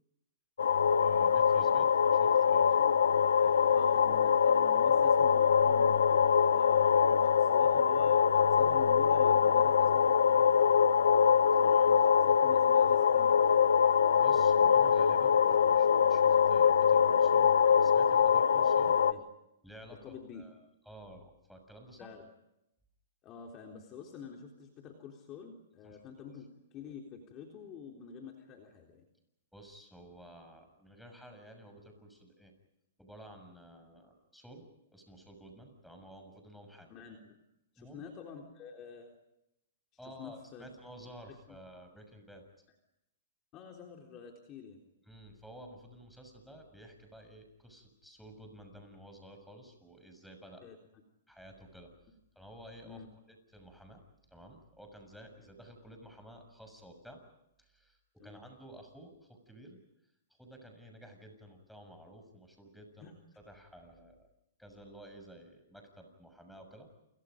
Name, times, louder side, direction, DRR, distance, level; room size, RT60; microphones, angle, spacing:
sound 1, 0.6-19.1, left 7 dB, 85° left, 1.1 m, -24 dB
voice 1, 1.0-3.7 6.9-7.2 11.6-11.9 14.1-19.0 19.6-22.1 25.8-26.3 29.5-32.5 33.0-36.9 37.8-38.1 40.0-42.4 45.1-50.6 51.3-51.9 52.3-54.0 54.3-57.2 57.6-58.0 58.2-59.8 60.4-64.2 64.6-67.0, right 1 dB, ahead, 5 dB, 6.7 m, -53 dB
voice 2, 3.7-10.5 11.4-13.6 19.1-19.2 19.9-20.4 22.0-22.2 23.2-29.0 36.9-37.4 37.7-39.1 40.0-40.7 41.5-41.6 43.5-44.8 50.6-50.8 52.8-53.1 58.2-58.4 63.0-63.1, left 6 dB, 30° left, 2 dB, 3.8 m, -48 dB
29.5 x 29.0 x 5.2 m, 0.85 s
hypercardioid pair, 140°, 0 cm